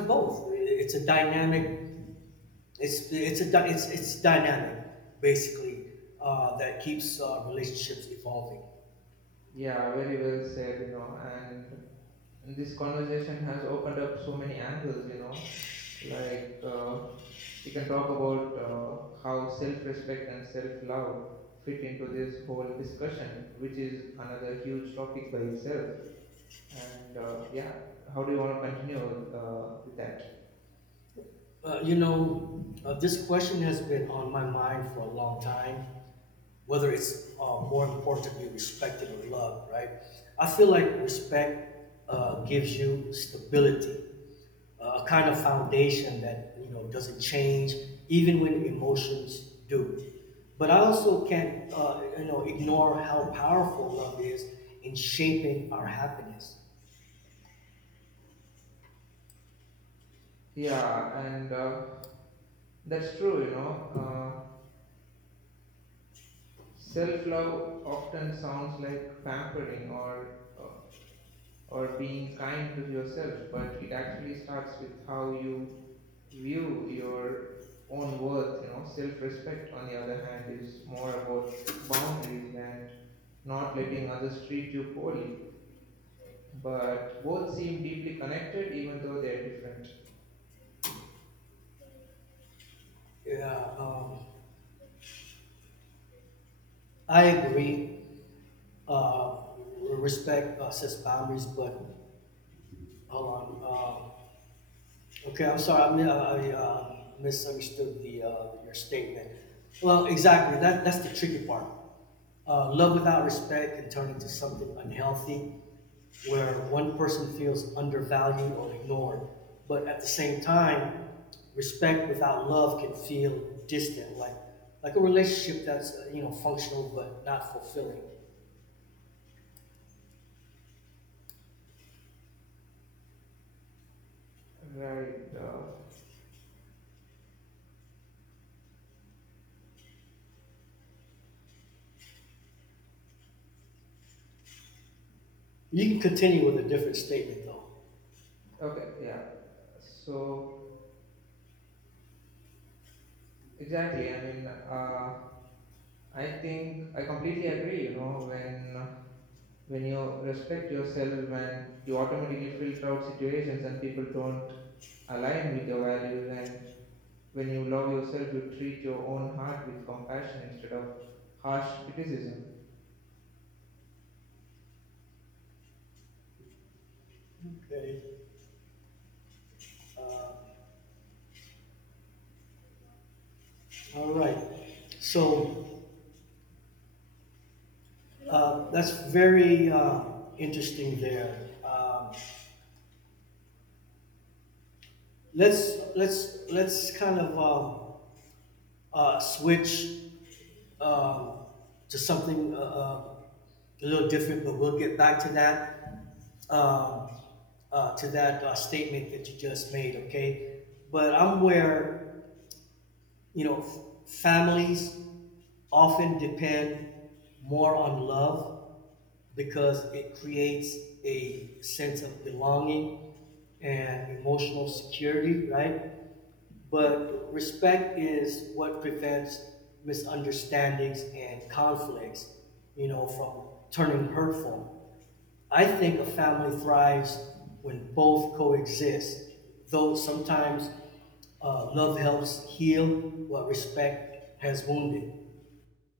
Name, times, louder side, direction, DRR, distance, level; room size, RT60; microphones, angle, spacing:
voice 1, 0.0-1.7 2.8-4.7 5.2-5.8 6.2-8.4 15.3-16.1 17.4-17.7 26.8-26.9 31.6-35.8 36.7-39.9 40.4-41.5 42.1-43.9 44.8-47.7 48.1-49.4 49.7-49.9 50.6-54.4 54.8-56.5 63.9-64.0 81.9-82.0 86.2-86.4 90.8-91.0 91.8-91.9 93.2-94.2 95.0-95.2 97.1-97.8 98.9-101.9 103.1-104.0 105.1-109.2 109.7-111.6 112.5-115.4 116.1-119.2 119.7-120.9 121.5-123.4 123.7-124.3 124.8-127.4 127.7-128.0 145.7-147.6 177.4-178.0 180.0-180.3 183.7-185.5 188.2-190.1 190.4-192.4 195.3-197.7 198.9-199.9 200.8-201.3 201.9-203.0 203.8-205.6 206.5-207.0 207.7-210.3 210.9-211.9 213.3-213.6 214.1-214.9 215.7-216.8 217.4-218.4 219.3-220.8 221.0-222.9 223.6-225.7 226.7-229.4 229.8-232.2 232.8-233.4 233.7-234.6 235.5-237.2 237.6-239.2 239.7-240.7 241.4-243.0 243.3-243.9 244.4-245.0, left 2 dB, 45° left, 7 dB, 1.2 m, -27 dB
voice 2, 9.5-11.8 12.4-15.4 16.0-17.1 17.6-21.1 21.6-25.9 26.7-30.1 60.5-62.0 62.8-64.4 66.7-70.3 70.6-70.7 71.7-75.7 76.3-77.4 77.9-81.5 81.8-82.8 83.4-85.3 86.5-89.8 102.8-102.9 103.5-103.6 134.6-135.7 148.6-149.2 149.7-150.4 153.4-155.2 156.1-158.9 159.7-164.4 165.1-166.6 167.3-170.9 171.4-172.4, right 1 dB, 30° right, -2 dB, 1.5 m, -35 dB
9.1 x 7.6 x 6.7 m, 1.2 s
head